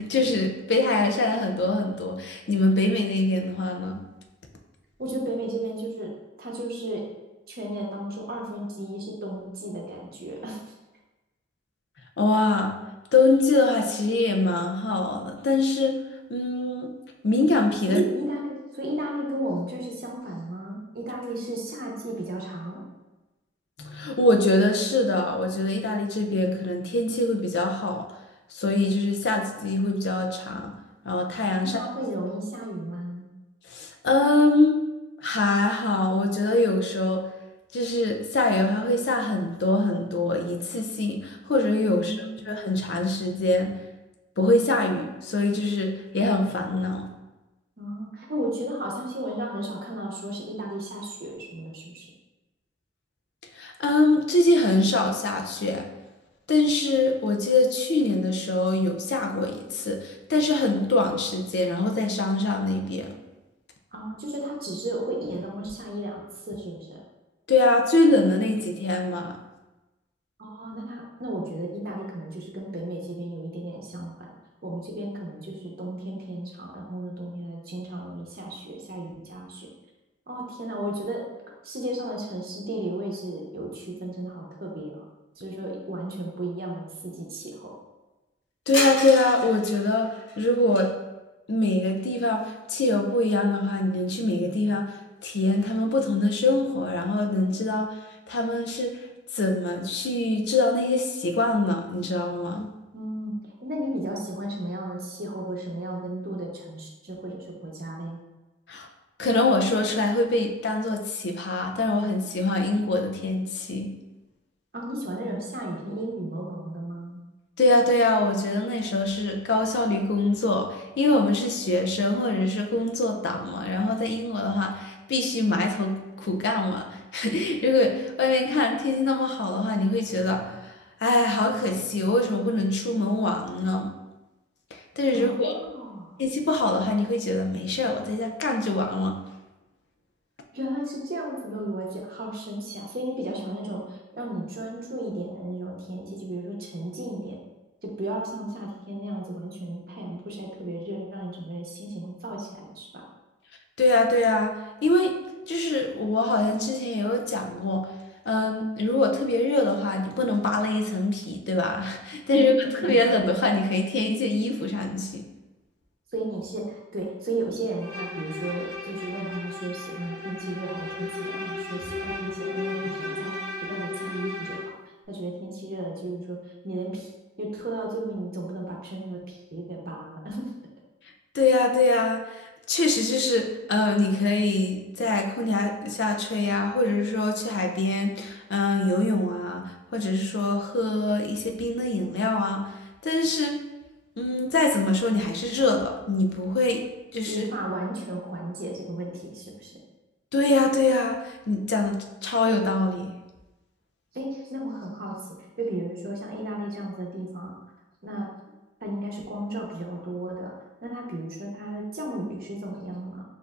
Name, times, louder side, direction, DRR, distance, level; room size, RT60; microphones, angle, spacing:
voice 1, 0.0-4.0 12.2-12.8 13.1-16.0 16.3-16.9 17.2-18.0 23.8-28.1 28.5-30.8 31.0-31.8 33.7-34.9 35.2-37.3 37.7-42.1 42.5-43.8 44.4-47.1 53.6-55.9 56.5-63.1 67.5-69.4 88.7-90.9 91.5-94.9 95.2-98.0 98.3-99.0 99.3-102.7 108.7-108.9 109.2-113.9 117.6-130.7 131.0-133.9 134.7-135.6 136.2-139.2 153.8-155.2 155.5-157.9 158.3-165.2 181.3-182.4 182.7-192.6 193.0-193.6 194.2-196.9 197.1-197.4 200.3-203.1, left 2 dB, 70° left, 4 dB, 0.5 m, -24 dB
voice 2, 5.0-7.1 7.5-10.6 17.9-22.8 31.6-33.3 42.0-42.5 47.8-52.1 63.9-67.0 70.4-74.3 74.6-79.7 80.3-81.2 81.6-85.0 85.4-87.7 102.9-108.2 114.7-117.2 135.1-136.1 140.5-147.4 147.8-153.0 162.3-163.0 166.1-174.7 175.1-176.4 176.6-177.1 177.4-180.5 197.3-199.8 204.1-205.2 205.6-207.5 208.0-208.3 208.8-210.5 210.8-213.2, right 1 dB, 50° right, -1 dB, 0.8 m, -34 dB
sound 1, 88.7-90.9 92.0-92.7 93.1-93.2 94.1-94.2 94.7-95.7, left 1 dB, 85° left, 1.2 m, -34 dB
Bowed string instrument, 167.8-174.8, left 2 dB, 15° left, 1.0 m, -35 dB
6.5 x 2.6 x 2.4 m, 1.1 s
head